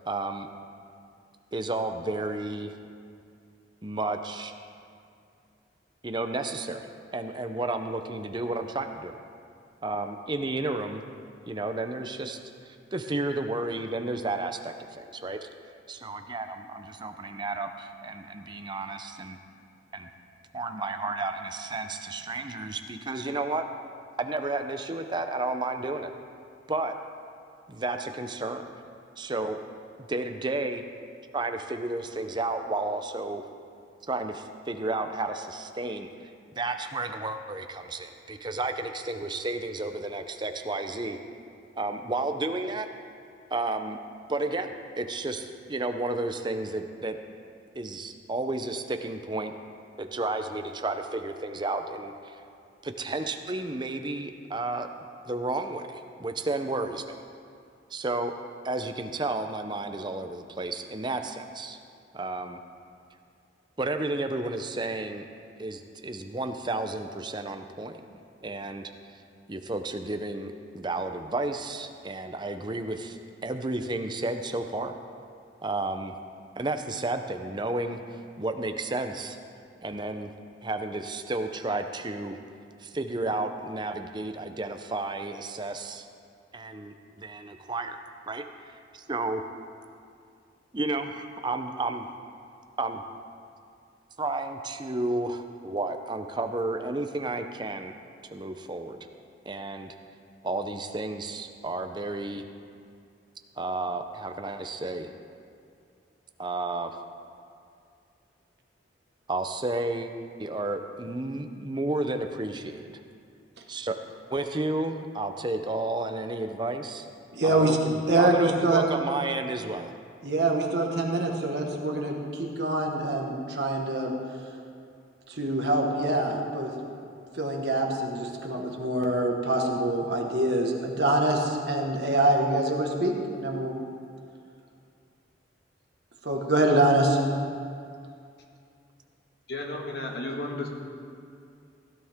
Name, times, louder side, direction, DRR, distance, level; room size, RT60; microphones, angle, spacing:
voice 1, 0.0-0.5 1.5-2.7 3.8-4.5 6.0-9.1 9.8-11.0 11.5-12.4 12.7-15.4 15.9-19.4 19.9-20.1 20.5-23.7 24.2-26.1 26.7-26.9 27.7-28.6 29.2-29.6 30.0-30.8 31.3-33.4 34.1-36.1 36.6-41.2 41.8-42.9 43.5-44.0 44.3-47.2 47.7-49.5 50.0-52.4 52.8-54.9 55.2-57.2 57.9-58.3 58.6-61.8 62.1-62.6 63.8-65.2 65.6-68.0 68.4-68.9 69.5-74.9 75.6-76.1 76.6-79.4 79.8-80.3 80.6-82.4 82.8-86.1 86.5-88.0 88.3-89.4 90.7-92.1 92.8-93.0 94.2-97.9 98.2-99.0 99.5-99.9 100.4-102.4 103.6-105.1 106.4-106.9 109.3-110.1 110.4-113.0 113.7-114.0 114.3-117.0 117.4-119.9, right 2 dB, 25° right, 7 dB, 0.6 m, -32 dB
voice 2, 117.3-117.8 118.1-118.9 120.2-124.1 125.3-126.7 127.3-133.8 136.2-137.2, right 1 dB, 70° right, 1 dB, 1.6 m, -25 dB
voice 3, 139.5-140.7, left 2 dB, 65° left, 1 dB, 1.6 m, -33 dB
16.0 x 11.5 x 3.6 m, 2.4 s
head